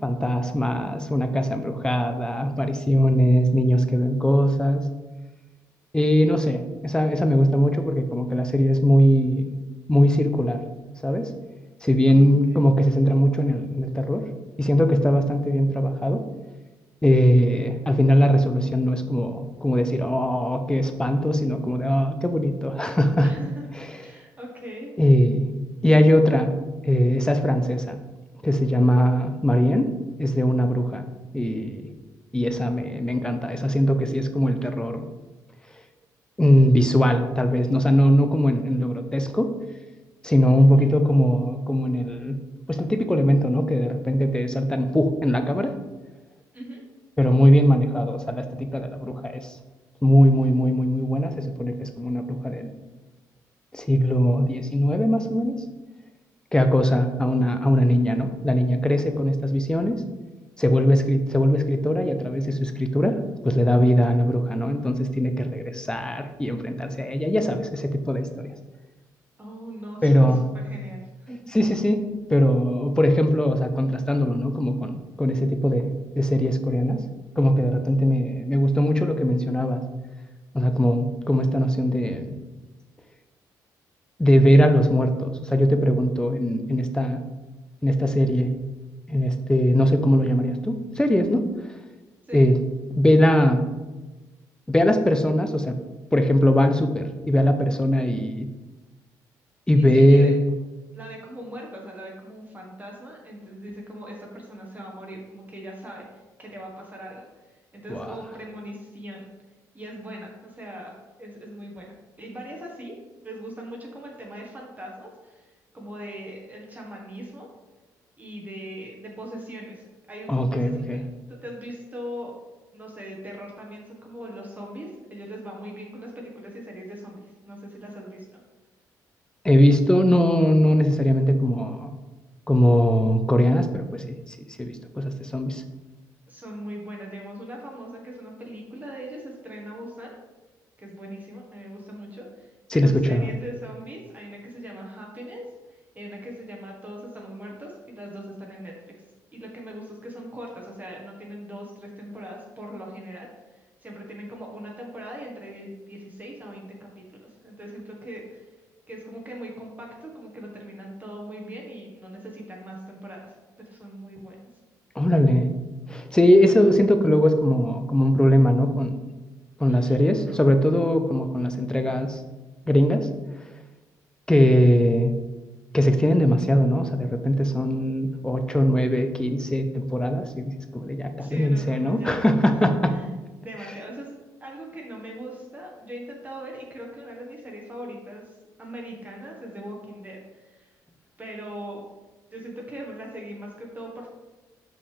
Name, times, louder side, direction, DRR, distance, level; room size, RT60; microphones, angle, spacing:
voice 1, 0.0-4.8 5.9-9.5 9.9-10.6 11.0-11.3 11.8-14.2 14.6-16.2 17.0-23.3 25.0-25.5 25.8-26.6 26.8-28.0 28.4-29.9 30.2-31.1 31.3-31.8 32.3-35.0 36.4-39.5 40.2-42.4 42.7-45.7 47.2-49.4 50.0-52.7 53.7-55.6 56.5-60.0 60.6-63.2 63.4-68.5 70.0-70.4 71.5-72.0 72.3-77.0 77.4-79.8 80.5-82.4 84.2-87.2 87.8-88.5 89.1-91.5 92.3-92.6 92.9-93.6 94.7-95.8 96.1-98.5 99.7-100.4 107.9-108.1 120.3-121.0 129.4-131.9 132.5-134.2 134.6-135.6 142.7-143.3 165.0-165.5 165.9-169.0 169.6-172.2 172.7-173.1 174.3-175.1 175.7-182.9, equal, 10° left, 7 dB, 0.6 m, -20 dB
voice 2, 12.1-12.6 23.2-23.6 24.0-24.9 40.6-40.9 46.5-46.8 69.4-71.4 92.2-92.5 99.7-100.3 100.9-109.3 109.7-111.9 112.2-117.5 118.2-121.0 121.3-122.3 122.7-128.4 136.3-140.2 140.8-145.4 145.7-149.0 149.3-158.5 158.9-164.4 169.7-170.0 181.2-182.7 183.4-190.8 191.2-191.8 192.3-194.1, equal, 20° right, -1 dB, 1.2 m, -40 dB
5.6 x 5.2 x 3.3 m, 1.2 s
cardioid pair, 80°, 7 cm